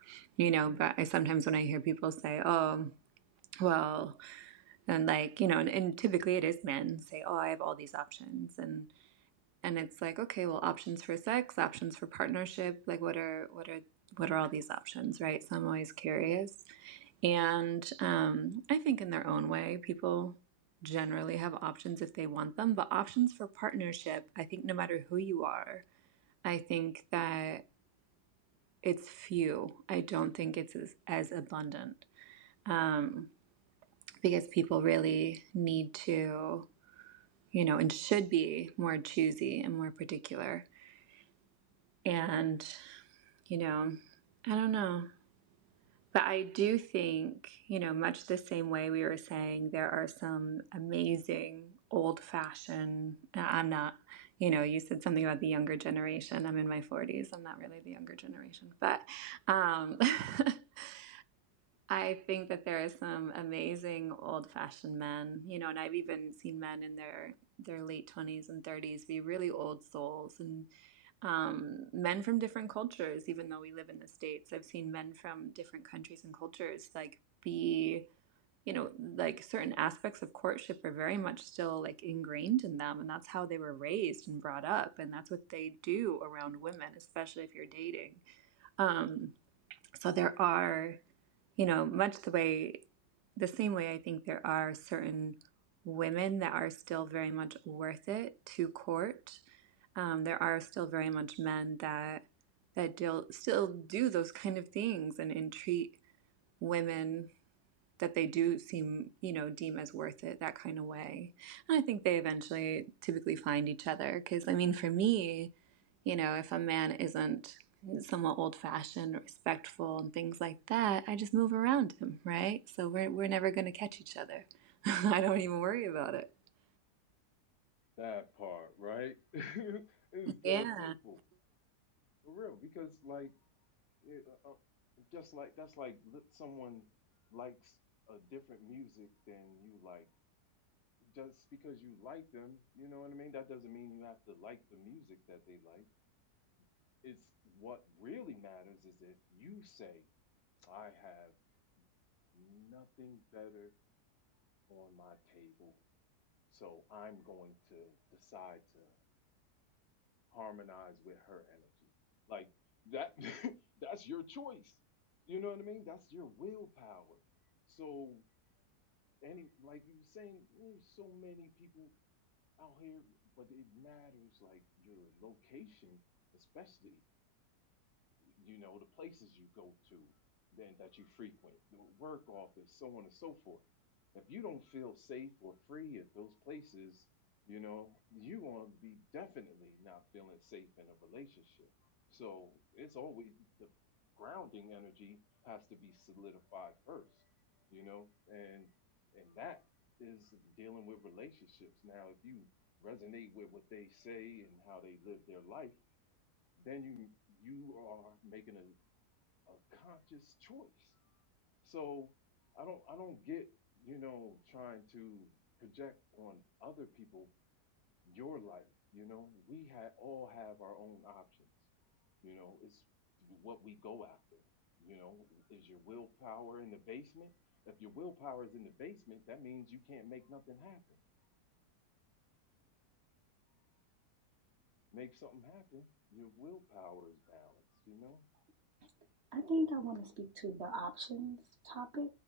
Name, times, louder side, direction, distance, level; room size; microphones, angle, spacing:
voice 1, 0.0-2.9 3.5-8.9 9.6-13.8 14.1-20.4 20.8-25.8 26.4-27.6 28.8-33.3 34.2-36.7 37.0-37.2 37.5-41.2 42.0-43.1 43.5-44.0 44.4-45.1 46.1-61.2 61.9-70.9 71.2-77.1 77.4-78.1 78.7-88.4 88.8-89.3 90.0-91.0 91.6-92.8 93.4-95.4 95.8-99.4 100.0-102.2 102.8-105.9 106.6-107.3 108.0-115.5 116.1-124.4 124.8-126.3 130.4-130.9, right 10 dB, 75° right, 1.1 m, -35 dB
voice 2, 128.0-131.2 132.2-133.3 134.0-134.6 135.0-136.8 137.3-137.8 138.1-140.1 141.0-145.9 147.0-150.1 150.6-151.3 152.3-153.7 154.7-155.7 156.5-159.0 160.3-161.9 162.3-162.5 162.8-164.8 165.3-167.2 167.7-168.2 169.2-171.9 172.6-176.0 176.5-177.0 178.2-180.1 180.5-183.6 184.1-187.0 187.5-191.7 192.1-193.3 193.6-193.7 194.2-195.2 195.4-197.3 197.7-198.7 199.1-199.6 200.0-202.5 202.8-205.7 206.6-208.7 209.5-210.9 211.6-212.1 212.5-213.5 213.8-217.3 218.1-221.5 222.2-222.8 223.2-224.4 224.8-227.3 227.7-231.0 234.9-238.3, left 6 dB, 50° left, 0.8 m, -50 dB
voice 3, 239.3-242.1, right 1 dB, 50° right, 0.9 m, -38 dB
5.8 x 3.8 x 5.7 m
omnidirectional pair, 1.8 m